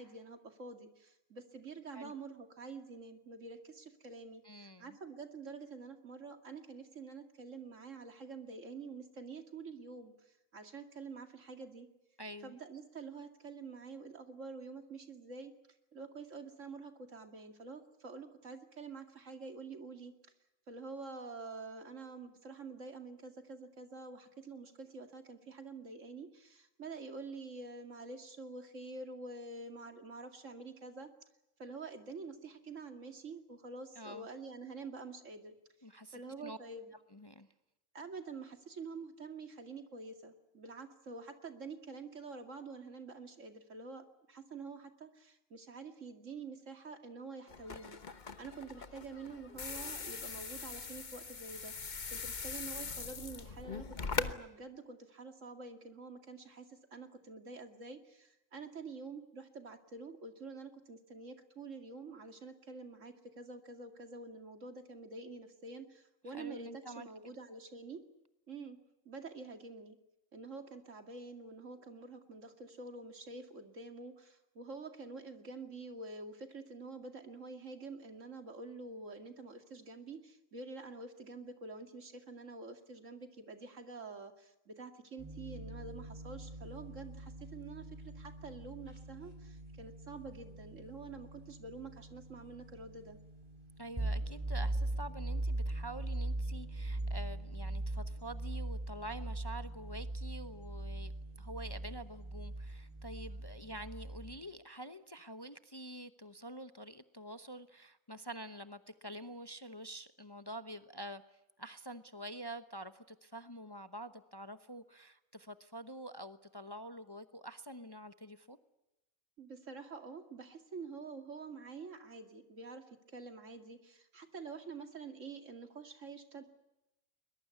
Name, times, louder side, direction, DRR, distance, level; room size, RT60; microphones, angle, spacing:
voice 1, 0.0-11.9 12.4-15.5 15.9-20.1 20.7-31.1 31.6-35.6 36.1-36.9 37.9-48.0 48.4-51.7 52.1-68.0 68.5-68.8 69.0-70.0 70.3-93.2 119.4-126.4, right 4 dB, 70° right, 7 dB, 2.7 m, -47 dB
voice 2, 4.4-5.0 12.2-12.5 34.0-34.3 35.8-36.6 37.1-37.5 66.3-67.1 93.8-101.1 101.4-118.6, right 1 dB, 20° left, 11 dB, 0.9 m, -47 dB
sound 1, 47.5-54.3, left 5 dB, 40° left, 1.2 m, -41 dB
sound 2, 85.2-104.4, right 2 dB, 20° right, 3.8 m, -41 dB
22.0 x 21.5 x 9.6 m, 0.94 s
omnidirectional pair, 1.4 m